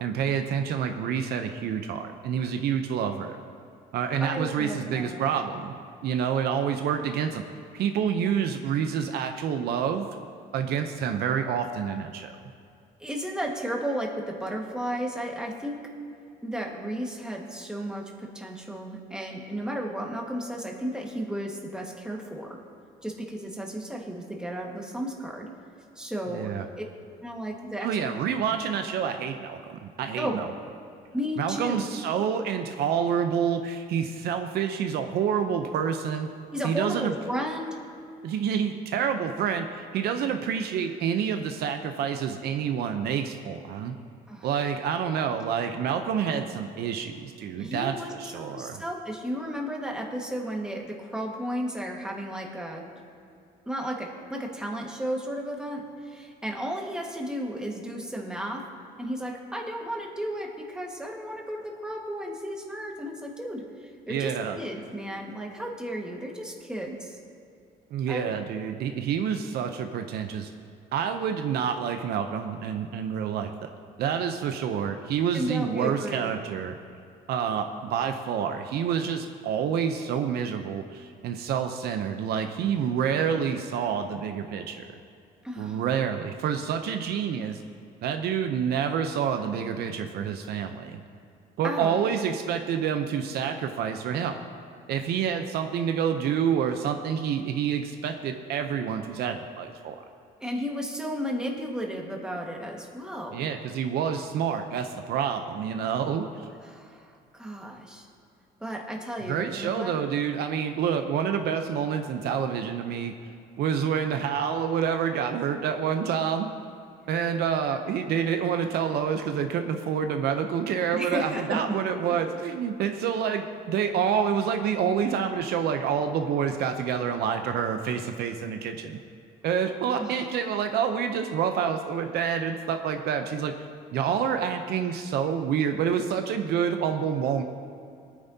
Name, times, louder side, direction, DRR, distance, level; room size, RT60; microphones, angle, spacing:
voice 1, 0.0-3.4 3.9-7.4 7.7-10.1 10.5-12.3 26.3-26.7 27.8-30.5 31.4-36.3 36.6-37.1 38.2-44.0 44.4-48.8 64.1-64.6 67.9-70.5 70.9-73.7 74.0-76.7 77.3-84.8 85.6-87.6 88.0-91.0 91.6-94.4 94.9-100.0 103.3-106.3 109.2-113.1 113.6-116.5 117.1-129.0 129.4-133.5 133.9-137.4, right 7 dB, 70° right, 7 dB, 0.7 m, -28 dB
voice 2, 4.2-5.2 13.0-15.8 16.4-22.6 23.0-25.5 25.9-26.8 27.2-27.9 28.5-28.6 30.2-30.4 31.1-31.9 36.5-37.8 44.3-44.5 47.6-52.8 53.7-58.6 59.0-67.2 68.1-68.3 75.3-76.3 85.4-85.8 91.6-92.1 100.4-103.5 106.6-108.1 108.6-109.9 120.9-122.0 129.9-130.3, equal, 5° right, 0 dB, 1.6 m, -34 dB
21.5 x 9.5 x 2.8 m, 2.4 s
cardioid pair, 110°, 17 cm